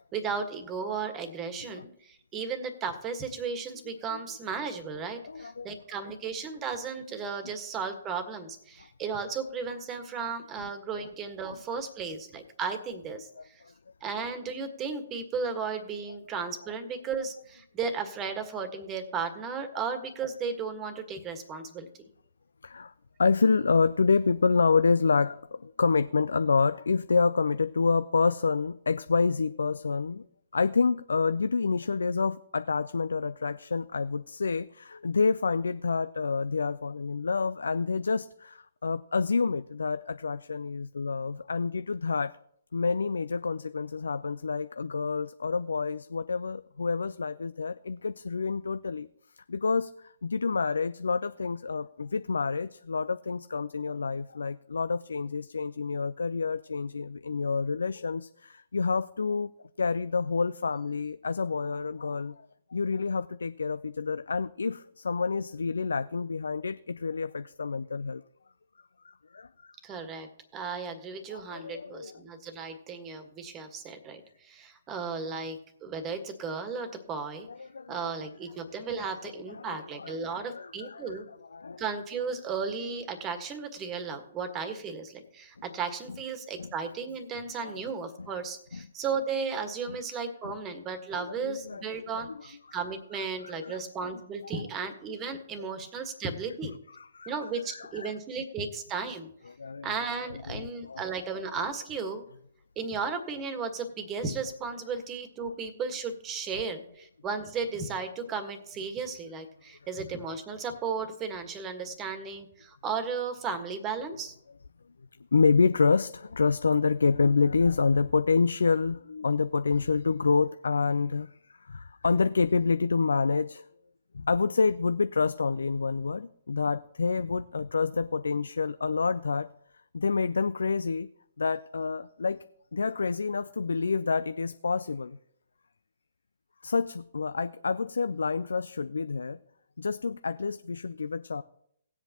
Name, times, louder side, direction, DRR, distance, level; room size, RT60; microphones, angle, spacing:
voice 1, 0.1-13.6 14.0-21.9 69.8-77.5 77.9-81.2 81.8-96.8 97.3-99.3 99.8-102.2 102.7-114.3, right 5 dB, 20° right, 8 dB, 1.5 m, -35 dB
voice 2, 5.2-6.0 7.4-7.5 8.8-8.9 10.6-10.7 11.0-11.1 11.4-11.8 13.1-13.7 16.6-16.7 17.1-17.5 19.7-19.8 22.6-22.9 23.2-30.3 30.5-42.3 42.7-49.1 49.5-59.5 59.8-68.2 69.0-70.0 71.3-72.2 75.2-75.4 77.4-78.3 78.6-82.2 86.1-86.2 86.6-86.7 87.6-88.3 88.7-88.9 89.9-90.0 90.4-90.6 91.1-94.7 96.9-98.7 99.4-100.0 100.3-101.0 104.9-105.0 106.5-106.6 114.5-114.6 115.3-123.6 124.1-129.5 129.9-131.1 131.4-132.4 132.7-135.2 136.6-139.4 139.8-141.4, left 4 dB, 75° left, 14 dB, 0.3 m, -28 dB
18.5 x 8.0 x 2.9 m, 0.69 s
figure-of-eight pair, 130°, 0 cm